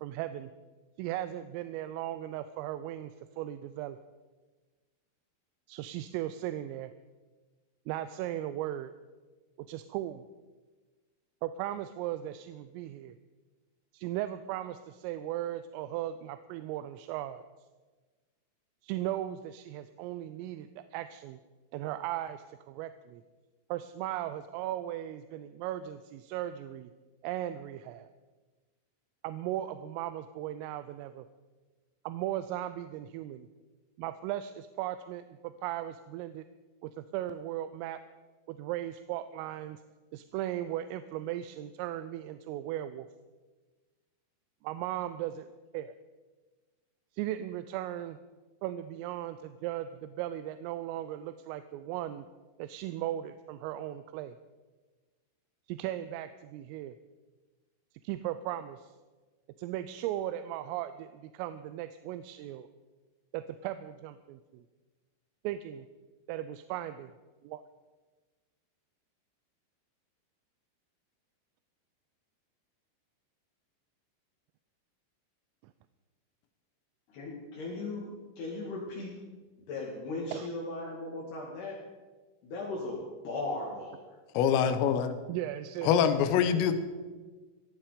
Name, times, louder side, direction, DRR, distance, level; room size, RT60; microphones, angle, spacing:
voice 1, 0.0-0.5 1.0-4.0 5.7-6.9 7.9-8.9 9.7-10.2 11.4-13.2 13.9-17.4 18.8-21.4 21.7-23.2 23.7-26.9 27.2-28.1 29.2-31.3 32.0-33.5 34.0-36.5 36.8-38.0 38.5-39.8 40.1-43.1 44.6-46.0 47.1-48.2 48.6-52.3 52.6-54.4 55.7-57.0 58.0-58.9 59.6-62.7 63.3-64.6 65.4-65.9 66.3-67.1 67.4-67.6 75.6-75.7 80.3-80.5 85.3-86.0, right 13 dB, 90° right, 12 dB, 3.3 m, -37 dB
voice 2, 77.1-79.2 79.7-81.8 82.4-84.1, left 2 dB, 60° left, -3 dB, 3.8 m, -37 dB
voice 3, 84.4-85.2 85.8-86.7, left 8 dB, 85° left, 9 dB, 3.8 m, -24 dB
16.0 x 15.5 x 5.0 m, 1.3 s
omnidirectional pair, 5.8 m